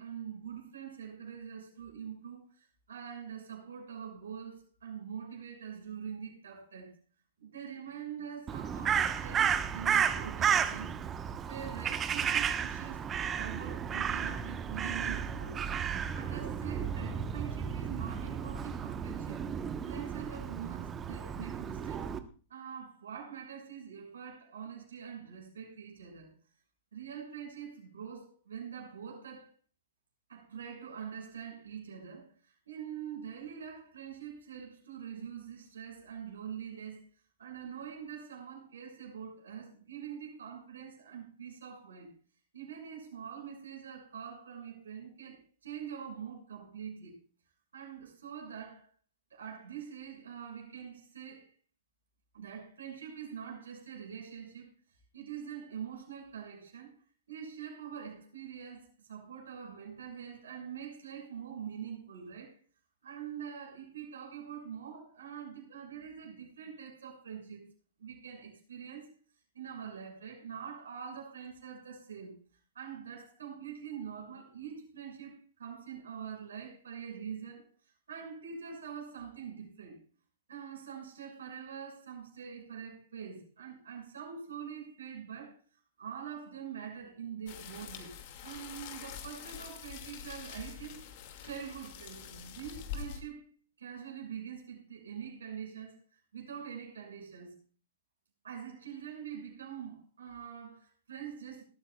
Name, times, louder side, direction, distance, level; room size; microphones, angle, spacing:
voice 1, 0.0-7.0 7.4-10.9 11.5-13.0 13.4-15.6 16.1-19.5 19.8-22.1 22.5-26.3 26.9-29.5 30.3-37.1 37.4-42.1 42.5-47.2 47.7-48.9 49.3-51.5 52.3-54.7 55.1-56.9 57.3-62.6 63.0-67.7 68.0-69.1 69.5-72.4 72.7-77.7 78.1-80.0 80.5-85.6 86.0-91.1 91.4-96.0 96.3-97.6 98.4-101.6, right 8 dB, 75° right, 6.7 m, -44 dB
Crow, 8.5-22.2, right 7 dB, 25° right, 1.1 m, -33 dB
sound 1, 87.5-93.2, left 8 dB, 50° left, 2.3 m, -45 dB
20.5 x 13.5 x 2.4 m
hypercardioid pair, 110°, 0 cm